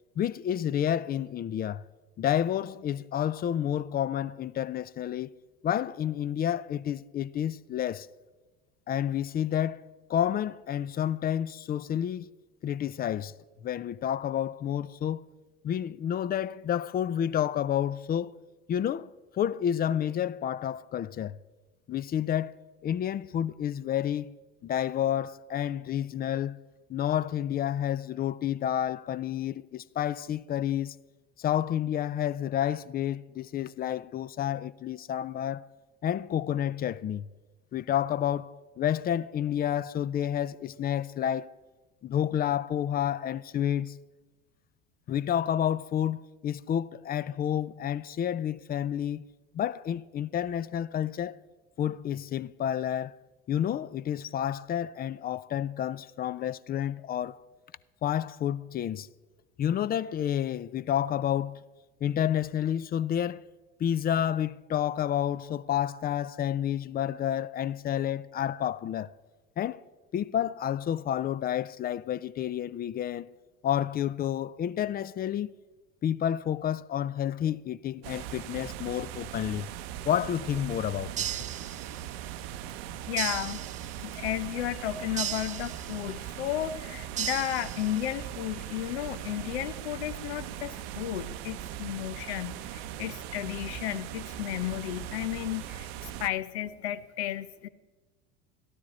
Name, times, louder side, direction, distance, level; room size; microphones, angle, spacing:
voice 1, 0.2-1.8 2.2-5.3 5.6-8.1 8.9-9.8 10.1-12.3 12.6-13.3 13.6-15.2 15.6-18.3 18.7-21.4 21.9-22.5 22.8-24.4 24.6-26.6 26.9-30.9 31.4-35.7 36.0-37.3 37.7-41.5 42.0-44.0 45.1-49.2 49.5-51.4 51.8-53.2 53.5-57.4 58.0-59.1 59.6-61.6 62.0-63.4 63.8-69.1 69.6-69.8 70.1-73.3 73.6-75.5 76.0-79.7 80.0-81.2, left 10 dB, 30° left, 0.5 m, -30 dB
sound 1, 78.0-96.3, right 11 dB, 75° right, 0.8 m, -40 dB
sound 2, 81.2-82.2 83.2-84.2 85.2-86.2 87.2-88.2, right 10 dB, 25° right, 0.5 m, -36 dB
voice 2, 83.1-83.6 84.0-97.7, left 12 dB, 85° left, 0.8 m, -33 dB
13.5 x 12.5 x 4.2 m
hypercardioid pair, 90°, 31 cm